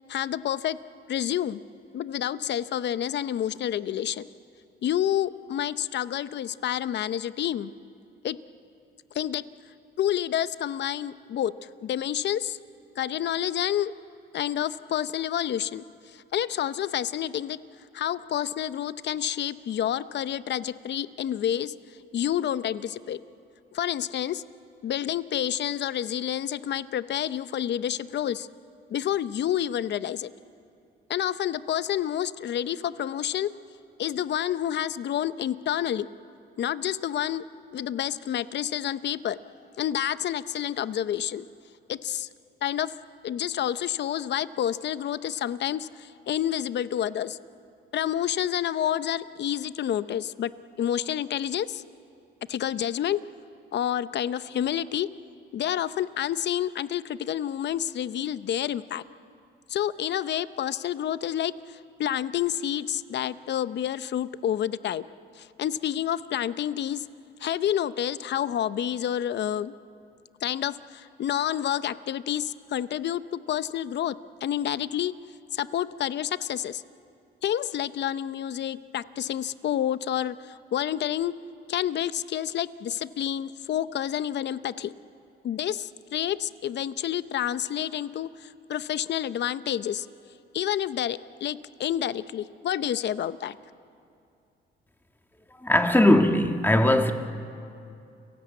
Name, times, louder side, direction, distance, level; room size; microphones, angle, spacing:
voice 1, 0.1-0.8 1.1-1.6 1.9-4.3 4.8-7.7 8.2-8.4 9.1-9.4 10.0-11.5 11.8-12.6 13.0-13.9 14.3-17.6 17.9-21.7 22.1-23.2 23.7-24.4 24.8-28.5 28.9-30.3 31.1-33.5 34.0-36.1 36.6-37.4 37.7-39.4 39.8-41.5 41.9-42.3 42.6-42.9 43.2-47.4 47.9-50.5 50.8-51.8 52.5-53.2 53.7-55.1 55.5-59.0 59.7-65.0 65.4-67.1 67.4-69.7 70.4-74.2 74.4-75.1 75.5-76.8 77.4-81.3 81.7-84.9 85.4-90.1 90.5-93.5, left 10 dB, 60° left, 0.7 m, -29 dB
voice 2, 95.6-97.1, left 1 dB, 10° left, 1.7 m, -19 dB
30.0 x 17.0 x 8.3 m
cardioid pair, 90°, 20 cm